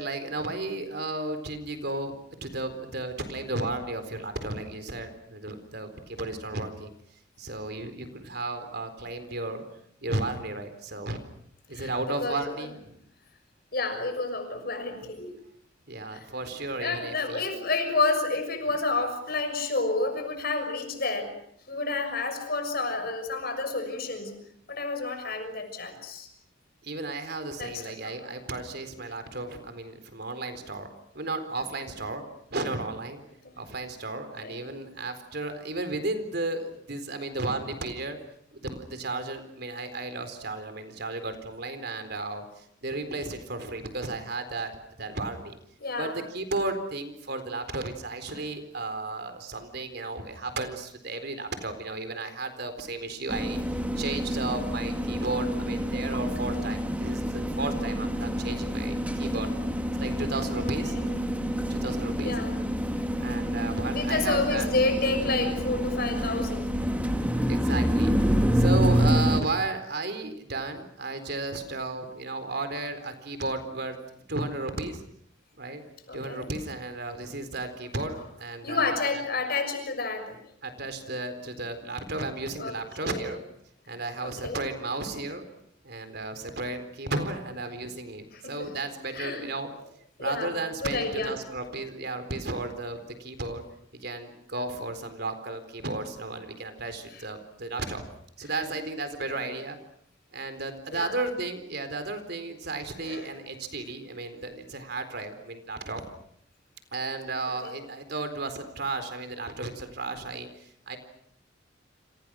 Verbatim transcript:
Like now, why uh, didn't you go to the, the to claim the warranty of your laptop? Like you said, the, the keyboard is not working, so you, you could have uh, claimed your your warranty, right? So is it out of warranty? Yeah, it was out of warranty. Yeah, for sure. And even if, if it was if it was an offline show, we would have reached there. We would have asked for some, uh, some other solutions, but I was not having that chance. Even I have the same. That's like I, I purchased my laptop. I mean, from online store. I mean, not offline store. Not online. Offline store. And even after, even within the this, I mean, the warranty period, the the charger. I mean, I, I lost charger. I mean, the charger got complained, and uh, they replaced it for free because I had that that warranty. Yeah. But the keyboard thing for the laptop, it's actually uh, something, you know, it happens with every laptop. You know, even I had the same issue. I changed uh, my keyboard. I mean, there or fourth time. This is the fourth time I'm, I'm changing my keyboard. It's like two thousand rupees. Two thousand rupees. Yeah. And uh, but with the service, they take like four to five thousand. Exactly. So uh, what I done, I just uh, you know ordered a keyboard worth two hundred rupees. Right, okay. two hundred rupees, and uh, this is that keyboard. And you uh, attach attach it to that. Attach the to the laptop. I'm using the laptop here, and I have a separate mouse here and a separate keyboard, and I'm using it. So that's better, you know. Rather yeah, than spending two thousand rupees, yeah, rupees for the the keyboard, we can go for some local keyboards, you know, and we can attach it to the, the laptop. So that's I think that's a better idea. And the, the other thing, yeah, the other thing, it's actually an H D D. I mean, the, it's a hard drive. I mean, laptop. And uh, it, I thought it was a trash. I mean, the laptop is a trash. I, I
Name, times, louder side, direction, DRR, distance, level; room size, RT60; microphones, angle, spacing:
voice 1, 0.0-2.1 2.4-6.9 7.4-9.6 10.0-11.2 11.7-13.0 15.9-17.5 26.8-30.9 31.1-32.2 32.5-33.2 33.6-38.2 38.5-44.7 45.0-45.5 46.0-53.6 54.0-59.5 60.0-61.0 61.7-62.4 63.2-64.7 65.2-65.6 67.1-68.1 68.5-74.0 74.3-75.0 75.6-75.8 76.1-78.9 80.6-83.4 83.9-85.4 85.8-89.7 90.2-93.6 93.9-98.0 98.4-99.8 100.3-106.0 106.9-110.5 110.9-111.0, right 2 dB, 55° right, 9 dB, 4.1 m, -34 dB
voice 2, 11.7-12.7 13.7-15.3 16.1-16.3 16.8-21.3 21.7-24.3 24.7-26.3 27.6-28.4 33.4-33.6 34.4-34.6 45.8-46.2 48.3-48.4 60.8-61.2 62.2-62.6 63.2-63.4 63.9-66.8 76.1-76.5 78.6-80.4 82.6-82.8 83.0-83.3 84.2-84.6 88.3-88.7 89.1-89.5 90.2-91.3 97.1-97.2 98.5-98.8 99.3-99.5 100.9-101.2 103.0-103.3 107.6-107.8, left 3 dB, 50° left, 6 dB, 6.5 m, -30 dB
sound 1, 53.3-69.4, equal, 10° right, 1.8 m, -27 dB
29.0 x 27.5 x 6.4 m, 0.69 s
head